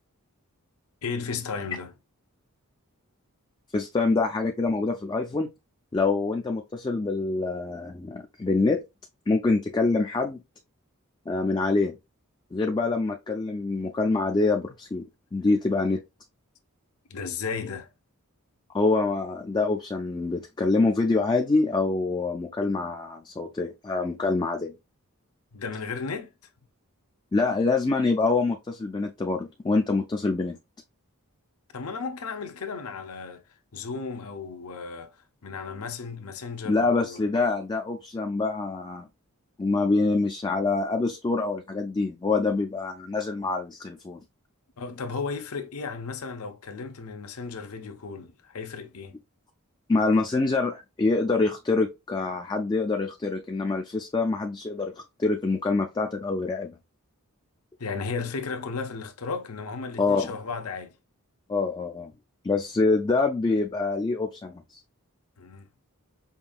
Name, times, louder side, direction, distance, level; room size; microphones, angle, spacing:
voice 1, 1.0-1.9 17.1-17.9 25.5-26.3 31.7-33.4 33.7-37.2 44.8-49.2 57.8-60.9 65.4-65.7, left 4 dB, 85° left, 0.7 m, -34 dB
voice 2, 3.7-5.5 5.9-8.8 9.3-10.4 11.3-11.9 12.5-16.0 18.7-24.7 27.3-30.6 36.7-39.1 39.6-44.2 49.9-56.8 60.0-60.3 61.5-62.1 62.4-64.8, left 3 dB, 20° left, 0.3 m, -25 dB
5.3 x 2.6 x 2.3 m
head